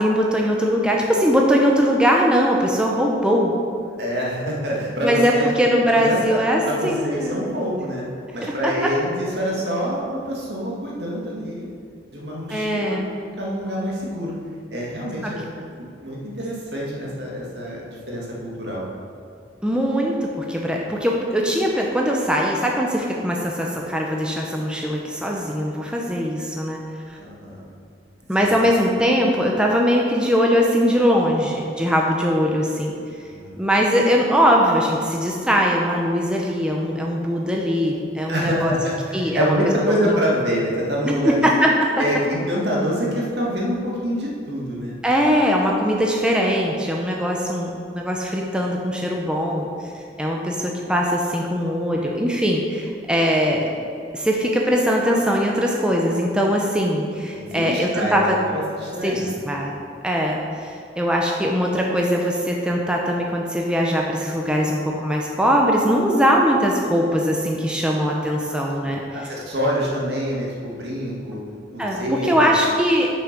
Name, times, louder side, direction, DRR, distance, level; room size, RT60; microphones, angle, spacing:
voice 1, 0.0-3.5 5.0-7.4 8.4-8.7 12.5-13.1 15.2-15.3 19.6-26.8 27.1-27.2 28.3-32.9 33.6-38.7 39.1-39.5 40.0-40.2 41.0-42.0 45.0-49.7 50.2-53.7 54.1-58.4 59.0-59.7 60.0-69.3 71.8-73.1, equal, 5° right, -1 dB, 0.7 m, -21 dB
voice 2, 4.0-5.5 5.9-8.0 8.3-11.7 12.1-13.0 13.4-14.3 14.7-15.4 16.0-18.9 27.2-27.7 28.4-28.5 33.3-33.5 38.3-41.3 42.0-44.9 57.3-58.6 58.9-59.4 68.8-71.4 71.7-72.5, equal, 70° right, -4 dB, 2.0 m, -26 dB
6.7 x 6.3 x 6.0 m, 2.4 s
head